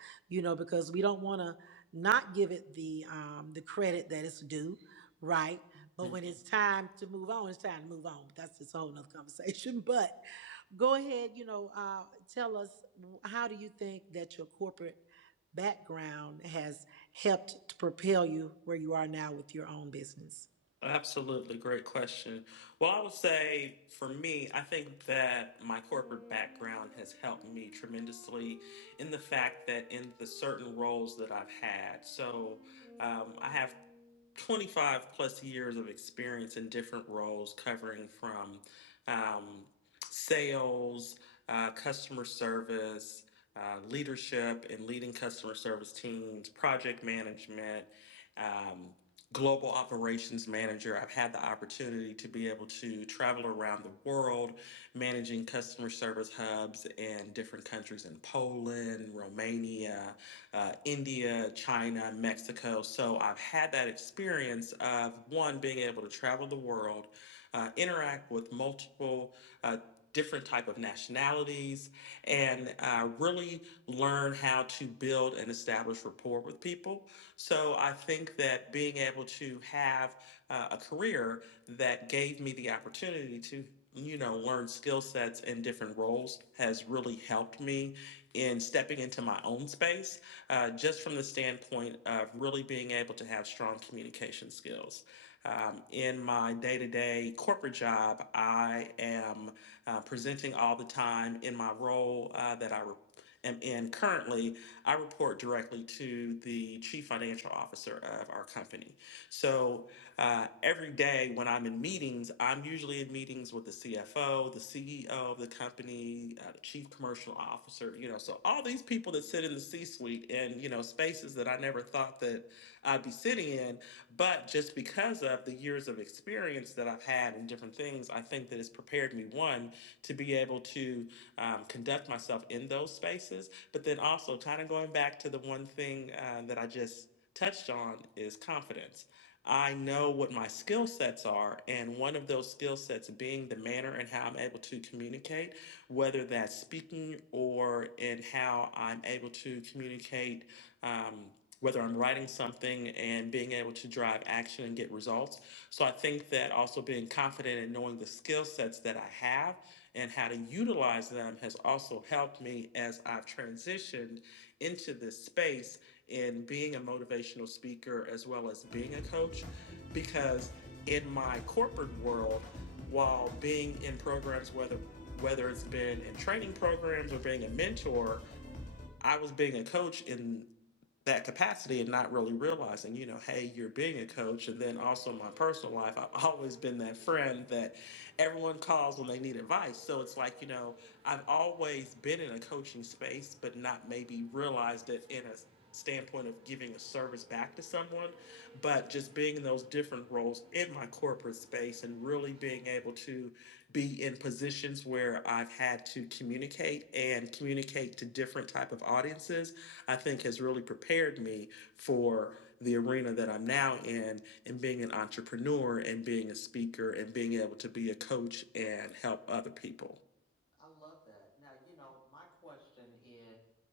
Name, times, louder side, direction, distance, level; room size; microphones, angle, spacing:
voice 1, 0.0-8.5 8.7-12.1 12.4-12.7 13.0-14.9 15.5-20.3, right 6 dB, 85° right, 0.4 m, -36 dB
voice 2, 20.8-33.8 34.4-39.7 40.0-43.2 43.6-48.9 49.3-69.8 70.1-103.0 103.2-137.0 137.4-151.3 151.6-170.5 170.9-172.5 172.9-174.8 175.2-178.3 179.0-180.5 181.1-195.4 195.7-220.0, left 5 dB, 75° left, 0.5 m, -36 dB
Wind instrument woodwind instrument, 25.8-34.4, left 2 dB, ahead, 3.7 m, -57 dB
sound 1, 168.6-178.9, equal, 45° left, 2.6 m, -46 dB
sound 2, 184.6-203.0, right 2 dB, 30° right, 1.9 m, -61 dB
voice 3, 220.6-223.3, right 1 dB, 25° left, 3.5 m, -57 dB
24.5 x 10.0 x 5.2 m
head